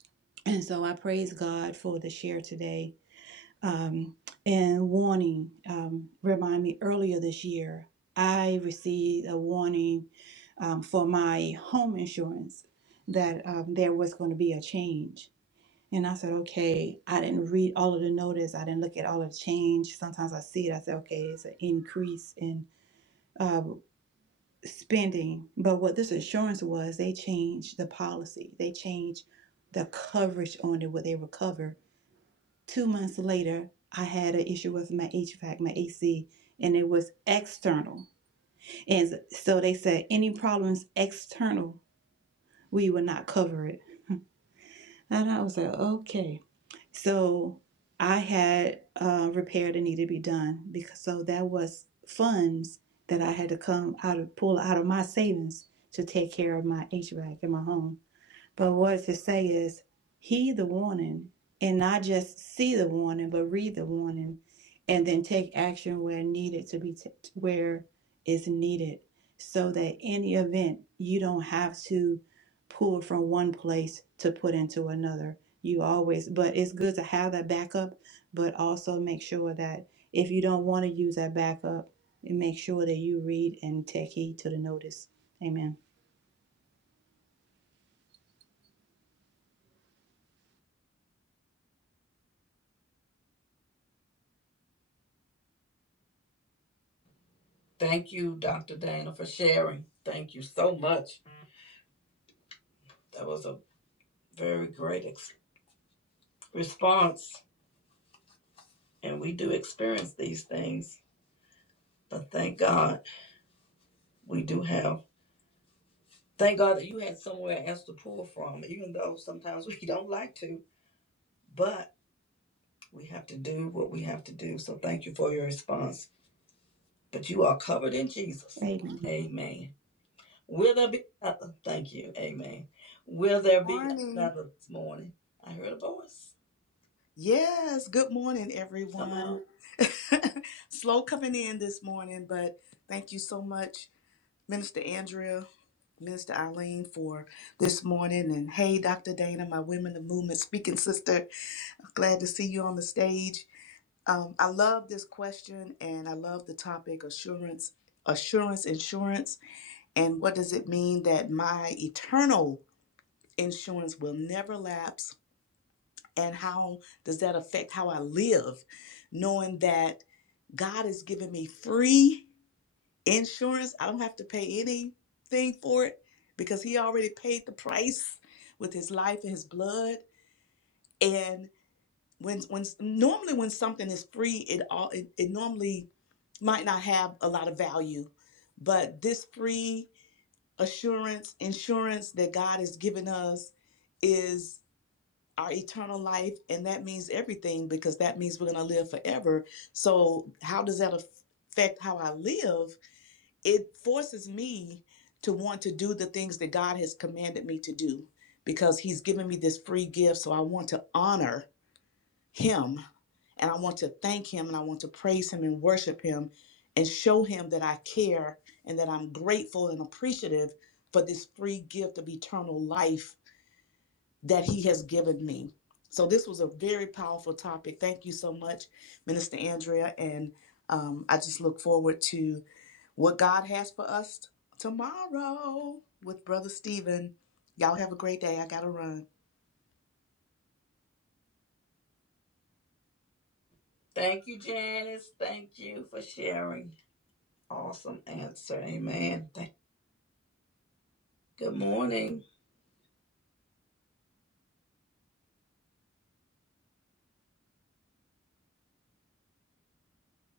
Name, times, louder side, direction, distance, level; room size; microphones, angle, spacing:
voice 1, 0.5-4.1 4.5-7.8 8.2-12.5 13.1-15.3 15.9-22.6 23.4-23.8 24.6-29.1 29.7-31.7 32.7-36.2 36.6-38.0 38.6-41.8 42.7-44.2 44.6-46.4 46.9-47.6 48.0-51.8 52.1-52.7 53.1-55.6 55.9-58.0 58.3-59.8 60.2-61.3 61.6-64.4 64.9-66.9 67.4-67.8 68.3-69.0 69.4-72.2 72.7-75.3 75.6-79.8 80.1-81.8 82.2-85.0 85.4-85.8 128.6-129.1, right 5 dB, 60° right, 0.3 m, -29 dB
voice 2, 97.8-101.8 103.1-103.6 104.4-105.3 106.5-107.4 109.0-110.9 112.1-113.3 114.3-115.0 116.4-120.6 121.5-121.8 122.9-126.0 127.1-128.6 129.0-129.7 130.5-133.9 134.1-135.1 135.5-136.1 139.0-139.4 244.0-246.7 247.5-249.5 251.4-252.2, equal, 30° left, 0.8 m, -31 dB
voice 3, 133.7-134.3 137.2-139.4 139.6-142.5 142.9-143.8 144.5-145.5 146.0-153.8 154.1-157.6 158.1-162.6 163.4-165.1 166.2-169.9 170.5-172.2 173.1-174.9 175.3-175.9 176.4-178.1 178.4-180.0 181.0-181.5 182.2-185.9 186.4-188.1 188.6-189.9 190.6-193.5 194.0-194.5 195.4-201.0 201.6-202.7 203.4-204.8 205.2-208.0 208.5-211.4 212.3-212.9 213.4-216.3 216.8-218.3 218.6-220.5 220.9-223.1 224.2-225.5 225.9-230.3 230.7-232.4 233.0-234.2 234.6-237.1 237.6-239.0, left 6 dB, 70° left, 0.3 m, -29 dB
2.3 x 2.2 x 2.6 m
head